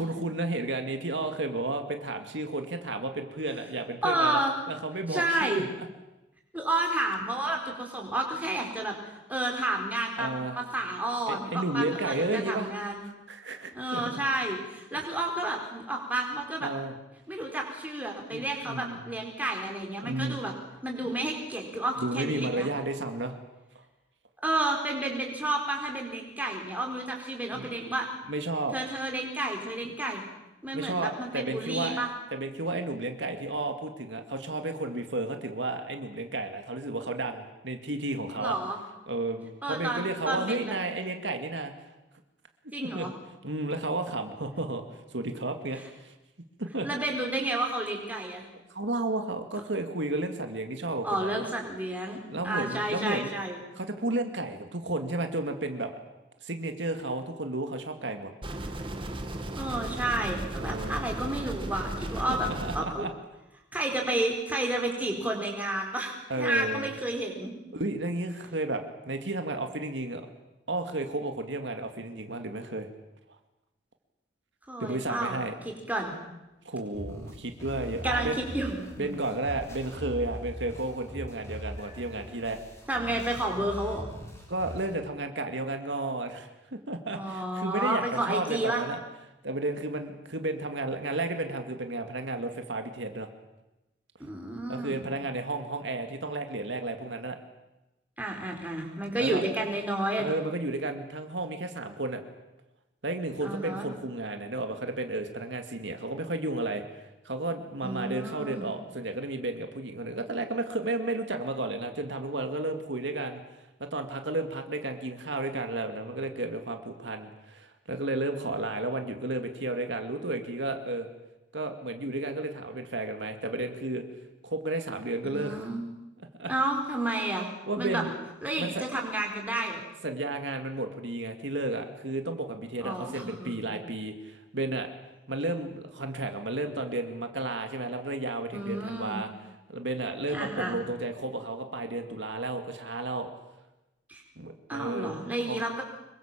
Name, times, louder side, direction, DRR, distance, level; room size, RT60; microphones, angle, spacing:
voice 1, 0.0-4.4 4.7-5.6 8.6-8.8 10.2-10.6 11.3-12.7 13.3-14.2 16.6-16.9 18.3-19.0 20.0-20.4 22.0-23.4 27.5-27.7 28.3-28.8 30.7-32.0 32.3-38.6 39.1-41.7 42.8-43.1 43.4-44.8 45.1-46.1 46.6-46.9 48.7-51.5 52.3-53.3 53.8-56.0 56.4-58.3 60.6-61.0 62.1-63.1 66.3-66.9 67.7-70.2 70.7-72.9 74.8-75.6 76.6-78.4 79.0-82.6 84.5-89.0 89.4-93.3 94.7-97.4 99.2-99.4 100.2-102.2 103.0-113.4 113.8-121.1 121.5-124.0 124.4-125.7 126.4-126.5 127.7-128.1 128.6-128.7 130.0-134.9 135.3-139.3 139.7-143.3 144.4-145.2 145.5-145.6, right 2 dB, 75° right, 6 dB, 2.3 m, -32 dB
voice 2, 4.0-4.5 5.1-5.7 6.5-9.0 9.3-13.0 13.7-16.7 17.3-20.5 20.8-22.7 24.4-28.1 28.7-30.2 30.6-32.1 38.4-38.8 39.6-40.7 42.7-43.1 46.8-48.4 51.0-52.2 52.4-53.6 59.6-63.1 63.7-67.5 74.7-75.4 75.9-76.1 78.0-79.2 82.9-84.1 87.1-88.8 94.2-95.1 98.2-100.3 103.4-103.9 107.8-108.7 125.2-125.8 126.5-127.5 127.8-128.0 128.4-129.8 132.8-133.6 138.5-139.3 140.3-140.8 144.1-144.2 144.7-145.8, right 1 dB, 10° right, 1 dB, 4.5 m, -31 dB
sound 1, 58.4-62.8, right 1 dB, 25° right, 2.4 m, -35 dB
sound 2, 76.9-84.9, equal, 15° left, 4.9 m, -41 dB
26.0 x 23.0 x 7.5 m, 0.97 s
head